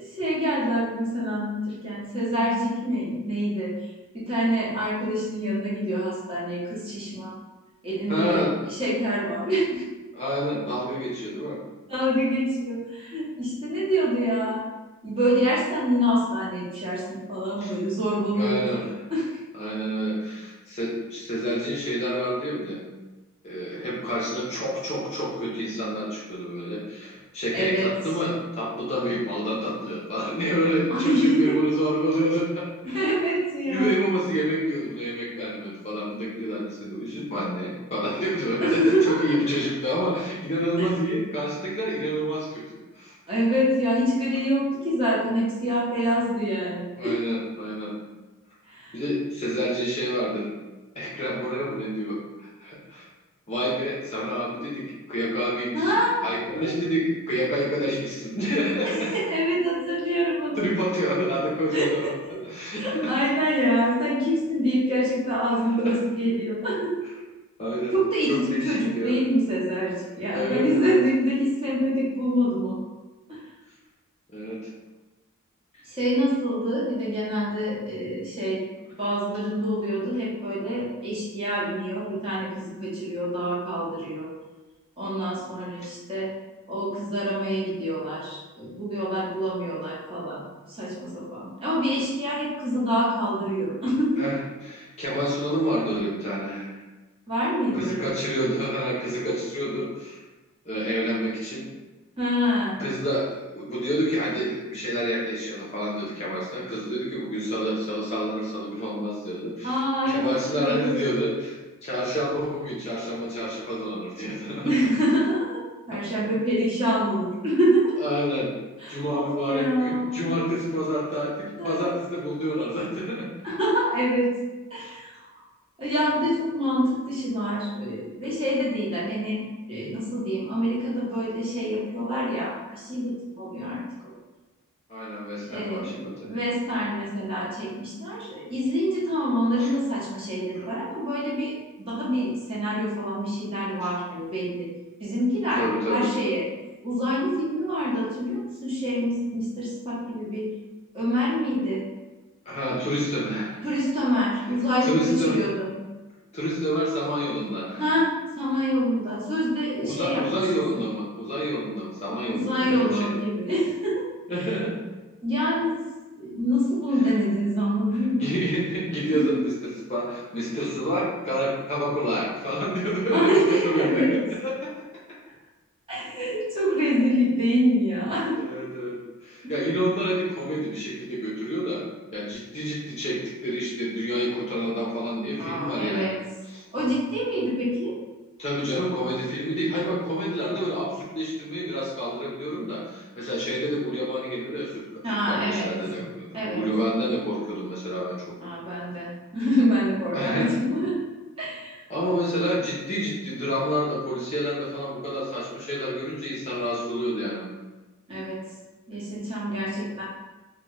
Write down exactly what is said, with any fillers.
Şey geldi aklıma sen anlatırken, Sezercik mi neydi? Bir tane arkadaşının yanına gidiyor hastaneye, kız şişman. Elinde Ha, şeker var. aynen dalga geçiyor değil mi? Dalga geçiyor. İşte ne diyordu ya? Böyle yersen yine hastaneye düşersin falan, böyle zorbalıyordu. Aynen. Aynen öyle. Se Sezerci'nin şeyler vardı ya bir de. Ee, hep karşısına çok çok çok kötü insanlar çıkıyordu böyle. Şekeri tatlı Evet. mı? Tatlı tabii. Baldan tatlı falan diye böyle çocuk Ay. memuru zorbalıyordu. Evet Güvey ya. babası yemek yiyordu, buna yemek vermiyordu falan. Bunda gidiyordu annesine, üzülme anne falan diyordu böyle. Çok iyi bir çocuktu ama inanılmaz iyi. Karşıdakiler inanılmaz kötü. Evet ya, hiç gri yoktu ki zaten. Hep siyah beyazdı yani. Aynen aynen. Bir de Sezerci şey vardır. Ekrem buraya mı ne diyor? Vay be sana abi dedik. Kıyak abiymişsin. Ha? Arkadaş dedik. Kıyak arkadaşmışsın. Evet, hatırlıyorum onu. Trip atıyor adı koyuyorlar orada. Aynen ya. Sen kimsin deyip gerçekten ağzını kırası geliyor. Aynen. Çok da Çok itici bir değişik çocuk ya. değil mi Sezercik ya? Ben Evet evet. izlediğimde hiç sempatik bulmadım onu. Evet. Şey nasıldı? Bir de genelde e, şey bazılarında oluyordu. Hep böyle eşkıya biniyor. Bir tane kızı kaçırıyor, dağa kaldırıyor. Ondan sonra işte o kızı aramaya gidiyorlar. Buluyorlar, bulamıyorlar falan. Saçma sapan. Ama bir eşkıya hep kızı dağa kaldırıyor. Heh. Kemal Sunal'ın vardı öyle bir tane. Var mıydı Kızı öyle bir şey? kaçırıyordu. Ha, kızı kaçırıyordu. e, evlenmek için. Ha. Kız da bu diyordu ki hadi bir şeyler yerleşiyor falan diyordu Kemal Sunal. Kız da diyordu ki bugün salı, salı sallanır salı günü olmaz diyordu. Aa, evet, Kemal Sunal hadi hatırladım. diyordu. Çarşamba bugün, çarşamba çarşafa dolanır diyordu. Perşembe perişan olur. Aynen. Cuma mübarek gün. Ya. Cumartesi pazar tatil. Pazartesi de buluyorlar zaten. Evet. Ya bir de çok mantık dışı var. Ee, Ve şey de değiller, hani e, nasıl diyeyim, Amerika'da böyle şey yapıyorlar ya, aşiret mi oluyor artık o? Aynen Western E, Washington. Western mesela çekmişler. İzleyince tamam, onların da saçma şeyleri var ama böyle bir daha bir senaryo falan, bir şeyler var hani, belli. Bizimkiler Tabii her tabii. şeye, uzaylı filmi vardı, hatırlıyor musun? Şey, mister Spock gibi bir, Ömer miydi? Ha turist Ömer. Turist Ömer uzaylı Turist Ömer. kaçırıyordu. Turist Ömer Samanyolu'nda. Ha, Samanyolu'nda. Sözde şey Uzay, uzay yapmıştı. yolunda mı? Uzay yolunda mı? Samanyolu'nda Uzay öyle bir yolu şey. gibi. Yani nasıl bunu denediniz, anladın mı? Gidiyordu mister Spa. mister Sıvak, kara kaba kulak falan diyordu. mister Ömer'de. Evet. Çok rezillik değil mi ya? Evet evet. Ya yine onlar hani komedi bir şekilde götürüyor da ya ciddi ciddi çektikleri işte Dünyayı Kurtaran Adam falan diye film Aa, var yani. evet. O ciddi miydi peki? Tabii canım komedi filmi değil. Hayır bak komedilerde böyle absürtleştirmeyi biraz kaldırabiliyorum da. Mesela şeyde de Gulyabani geliyor ya Türk, Türk Ha, kardeşlerde evet. de. Evet. Gulyabani'den de korkuyordum mesela ben çok. Aa, ben de. Ben de korkardım. Ama mesela ciddi ciddi dramlarda, polisiyelerde falan bu kadar saçma şeyler görünce insan rahatsız oluyordu yani. Evet. Yeşilçam gerçekten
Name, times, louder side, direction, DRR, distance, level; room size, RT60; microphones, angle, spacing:
voice 1, 0.0-3.7 4.1-7.3 7.8-9.8 11.9-14.6 15.0-19.4 27.5-27.9 30.9-31.5 32.8-33.9 38.6-39.3 40.8-40.9 43.3-47.2 48.7-48.9 55.7-56.2 56.6-56.9 58.8-60.7 61.7-62.1 62.4-62.5 62.7-66.9 67.9-72.8 73.3-73.4 75.8-78.6 79.0-84.3 85.0-86.3 86.7-90.4 90.7-94.2 97.3-98.0 102.2-102.8 109.6-111.0 114.6-115.6 115.9-117.9 118.8-120.3 121.6-121.8 123.4-124.3 124.7-125.4 125.8-129.4 129.7-134.1 135.4-141.6 141.9-144.7 145.0-146.5 146.8-150.5 150.9-151.8 153.6-155.7 157.8-160.4 162.3-164.0 164.3-164.5 165.2-165.8 166.1-168.3 169.1-169.4 173.1-174.2 175.9-178.4 185.4-186.1 186.7-188.0 195.0-195.7 196.3-196.6 198.4-201.0 201.4-201.8 208.1-208.4 208.9-210.0, equal, 25° right, -7 dB, 0.8 m, -26 dB
voice 2, 8.1-8.6 10.1-11.6 17.6-17.7 18.3-18.9 19.5-22.8 23.4-33.0 33.7-42.6 42.9-43.2 47.0-47.9 48.9-50.5 50.9-53.1 53.5-59.1 60.6-62.1 62.4-63.1 65.8-66.0 67.6-67.9 68.3-69.2 70.2-71.0 74.3-74.6 94.2-96.8 97.7-100.2 100.6-101.6 102.8-114.7 115.9-116.0 118.0-118.5 118.9-123.3 124.8-125.0 134.9-136.3 139.6-139.7 140.5-140.7 143.8-143.9 145.6-146.1 152.5-153.6 154.8-155.4 156.3-157.9 159.8-163.1 164.3-164.7 168.2-174.7 178.4-181.8 182.1-186.2 186.5-186.6 188.4-198.3 200.1-200.5 201.9-207.5, equal, 30° left, -6 dB, 0.6 m, -28 dB
2.9 x 2.2 x 3.1 m, 1.1 s
head